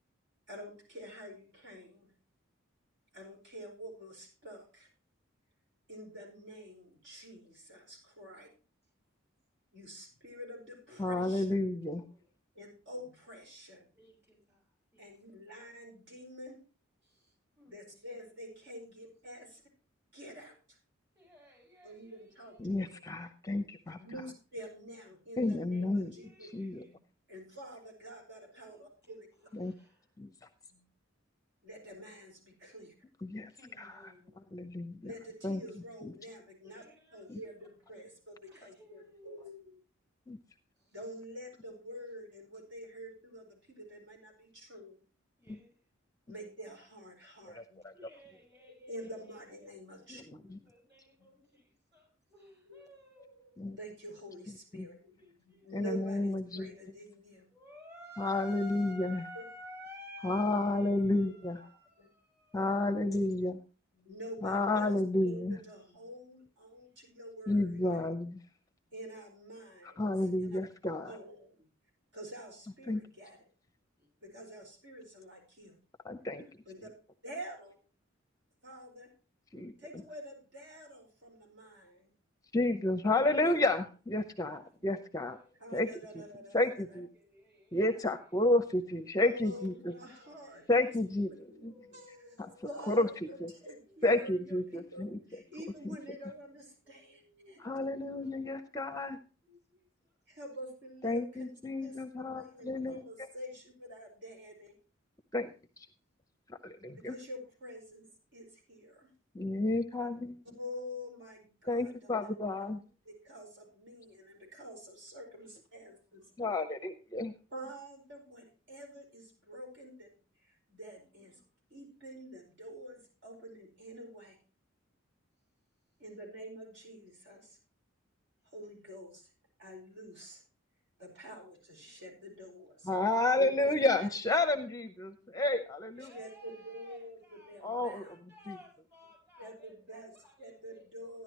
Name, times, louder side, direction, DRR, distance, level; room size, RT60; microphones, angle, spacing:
voice 1, 0.5-2.1 3.1-4.9 5.9-8.5 9.7-11.6 12.5-13.9 15.0-16.6 17.7-19.6 20.1-20.8 21.8-23.0 24.0-26.5 26.8-27.0 27.3-29.3 30.7-30.8 31.6-32.9 35.0-36.8 37.1-39.8 40.9-45.0 46.3-47.8 48.6-50.2 51.2-51.4 52.7-52.8 53.2-53.5 53.8-57.5 59.3-59.4 61.6-61.7 62.0-62.1 62.7-62.8 63.9-68.0 68.9-70.1 70.4-70.5 71.1-71.7 72.1-73.4 74.2-75.8 76.6-76.9 77.2-77.8 78.6-79.1 79.8-82.1 83.0-83.7 84.8-84.9 85.6-87.0 87.9-88.0 89.2-90.9 91.2-97.6 100.3-104.7 106.9-109.1 110.6-112.3 113.0-116.3 117.5-120.1 120.4-121.4 121.7-124.4 126.0-127.6 128.5-129.3 129.6-130.4 131.0-132.9 133.4-134.1 136.0-138.2 139.4-141.2, equal, 60° right, 1 dB, 4.9 m, -48 dB
voice 2, 11.0-12.0 22.6-24.0 25.4-26.1 26.5-26.8 29.5-29.7 30.2-30.3 33.2-33.5 33.8-33.9 34.5-35.1 35.4-35.6 37.3-37.4 40.3-40.4 47.5-47.9 50.1-50.6 53.6-53.8 54.7-54.9 55.7-56.7 58.2-59.2 60.2-61.6 62.5-63.6 64.4-65.6 67.5-68.4 70.0-71.1 72.9-73.0 76.0-76.5 79.5-79.7 82.5-85.4 85.7-85.9 86.5-87.1 87.7-89.9 90.7-91.7 92.4-92.5 92.9-93.1 93.4-93.5 94.0-95.2 95.8-96.0 97.6-99.2 101.0-103.0 105.3-105.5 105.8-105.9 106.5-107.2 109.3-110.4 111.7-112.8 116.4-117.3 132.8-136.1 137.6-138.1, left 2 dB, 15° left, 8 dB, 0.7 m, -31 dB
voice 3, 13.9-15.1 17.0-18.0 18.7-18.9 21.1-22.7 25.4-25.5 26.0-26.9 27.5-27.6 28.6-30.1 33.5-34.4 36.6-37.4 38.5-39.5 40.8-41.0 45.4-45.7 47.9-49.4 50.4-53.6 54.7-54.9 55.2-55.7 57.5-63.4 66.8-66.9 74.0-74.1 84.5-86.1 87.1-87.9 89.0-93.9 95.4-95.6 96.8-97.7 98.2-98.5 99.4-100.1 112.5-112.6 115.4-116.4 121.3-121.5 131.9-132.0 133.0-133.9 135.9-141.2, equal, 15° right, 2 dB, 6.9 m, -56 dB
14.0 x 10.5 x 3.0 m, 0.36 s
head